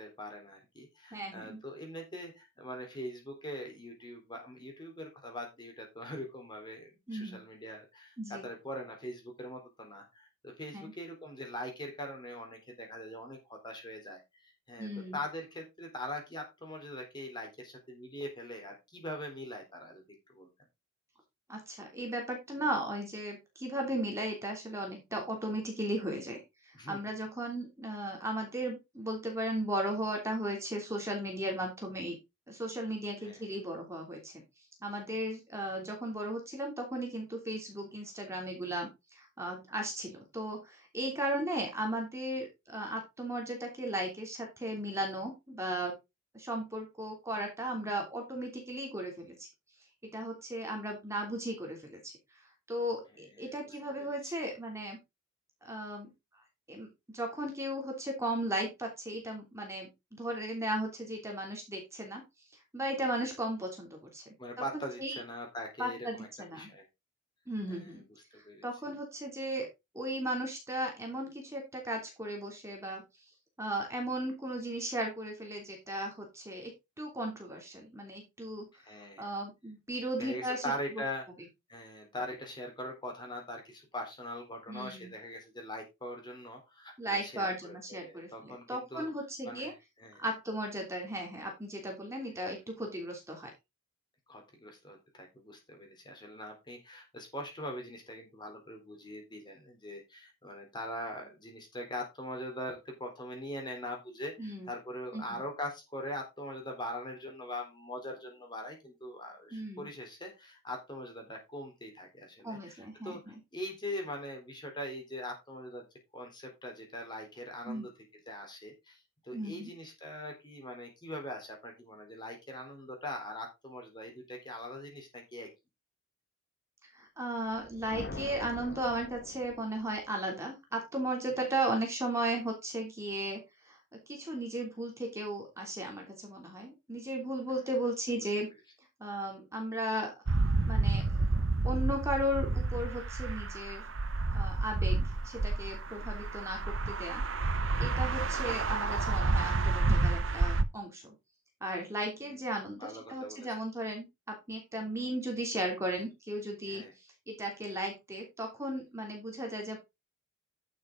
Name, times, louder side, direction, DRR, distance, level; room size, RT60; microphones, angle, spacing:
voice 1, 0.0-20.0 20.4-20.5 26.7-27.1 33.2-33.5 53.4-53.8 54.2-54.3 64.4-66.9 67.7-68.1 68.4-68.7 78.7-79.3 80.2-81.3 81.7-89.1 89.4-90.2 94.3-115.9 116.1-117.9 118.3-119.0 119.2-125.5 131.3-131.4 152.8-153.5 156.7-156.9, left 1 dB, 20° left, 3 dB, 3.8 m, -42 dB
voice 2, 1.1-1.6 7.1-7.4 8.2-8.5 10.7-10.9 14.8-15.2 21.5-32.2 32.5-34.4 34.8-45.9 46.3-49.5 50.1-52.1 52.7-55.0 55.6-56.1 56.7-56.9 57.1-62.2 62.7-65.2 65.8-66.7 67.5-68.0 68.6-69.7 69.9-73.0 73.6-78.6 79.2-80.6 84.7-85.1 87.0-89.7 90.2-93.5 104.4-104.7 105.1-105.4 109.5-109.9 112.4-113.3 117.7-117.9 119.3-119.7 126.9-138.5 139.0-140.1 140.7-141.2 141.6-143.8 144.3-147.2 147.8-151.1 151.6-159.8, right 1 dB, 15° right, 1 dB, 3.1 m, -36 dB
sound 1, 127.4-130.1, left 2 dB, 50° left, 1.1 m, -44 dB
Midnight Highway, 140.3-150.6, right 3 dB, 65° right, 0.8 m, -29 dB
11.5 x 6.6 x 3.9 m, 0.24 s
head